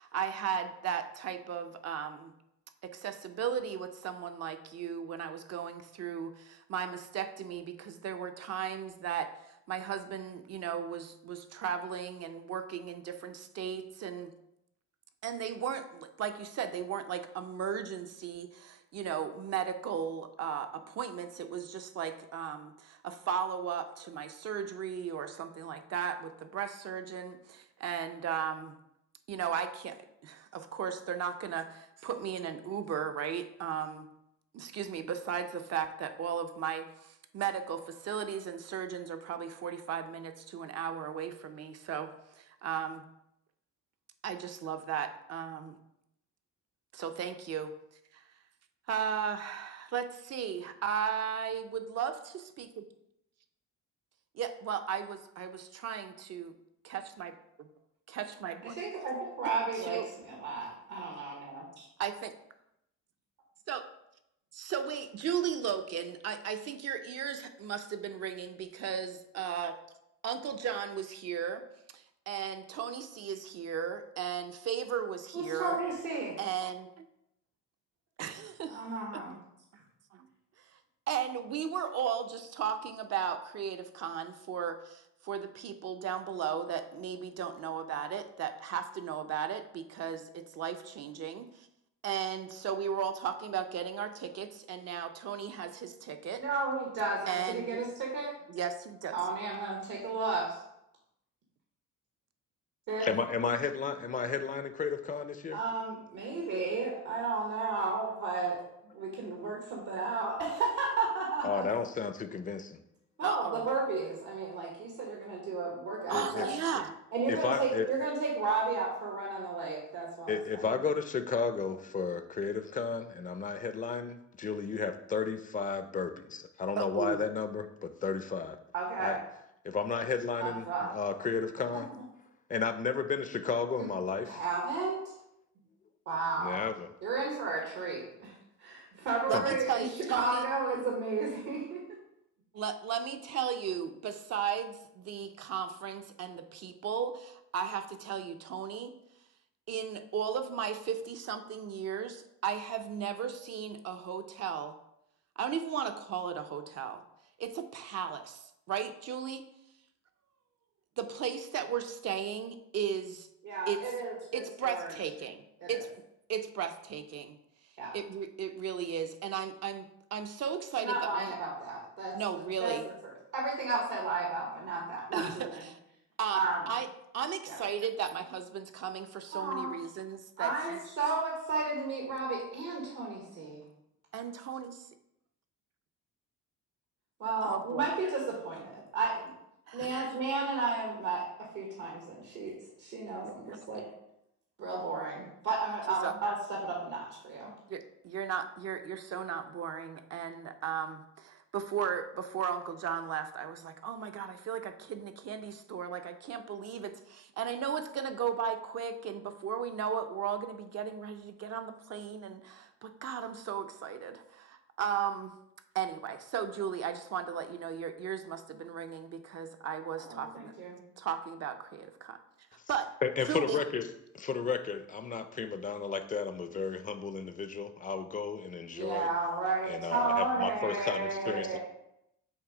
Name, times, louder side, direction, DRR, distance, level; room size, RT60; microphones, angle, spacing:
voice 1, 0.0-2.3 2.8-9.3 9.7-14.3 15.2-28.8 29.3-34.1 34.5-43.0 44.2-45.8 46.9-47.7 48.1-48.2 48.9-52.1 52.6-52.7 54.3-56.5 56.9-57.3 57.6-57.7 58.1-58.7 59.7-60.0 62.0-62.3 63.7-63.8 64.5-69.8 70.2-71.6 71.9-75.8 76.4-77.0 78.2-78.8 79.1-79.2 80.1-80.3 81.1-91.7 92.0-96.4 97.3-97.8 98.5-99.2 113.2-113.6 116.1-116.9 126.8-127.2 139.3-140.4 142.5-148.9 149.7-154.7 155.4-157.0 157.4-159.4 161.0-163.3 163.7-163.8 164.3-165.4 165.7-165.9 166.3-167.4 167.9-171.3 172.1-172.8 175.1-175.8 176.2-176.9 177.1-180.8 184.1-184.7 187.4-187.9 189.7-190.0 193.2-193.3 195.9-196.2 197.7-215.3 215.7-220.5 221.0-222.2 222.7-222.9 223.3-223.6, right 8 dB, 55° right, 9 dB, 0.6 m, -36 dB
voice 2, 58.6-61.6 75.3-76.4 78.7-79.4 96.4-98.3 99.1-100.4 102.9-103.1 105.5-108.6 108.9-111.7 113.2-116.5 117.1-120.7 128.7-129.2 130.4-130.9 133.8-133.9 134.2-135.1 136.1-136.6 137.0-138.3 138.6-141.8 163.4-164.9 165.6-165.8 167.8-167.9 170.8-172.1 172.6-172.7 173.3-175.6 176.3-176.6 177.5-177.6 179.3-179.7 180.4-183.6 187.2-189.2 189.7-192.5 192.8-193.8 194.6-197.5 220.1-220.8 228.7-231.6, right 4 dB, 80° right, -1 dB, 1.3 m, -33 dB
voice 3, 103.0-105.6 111.4-112.8 116.1-116.5 117.3-117.9 120.3-128.6 129.0-129.2 129.6-131.9 132.5-134.4 136.4-136.9 139.3-139.5 223.0-229.1 229.7-231.6, left 5 dB, 25° left, 10 dB, 0.5 m, -33 dB
7.2 x 2.7 x 4.9 m, 0.80 s
cardioid pair, 90°, 30 cm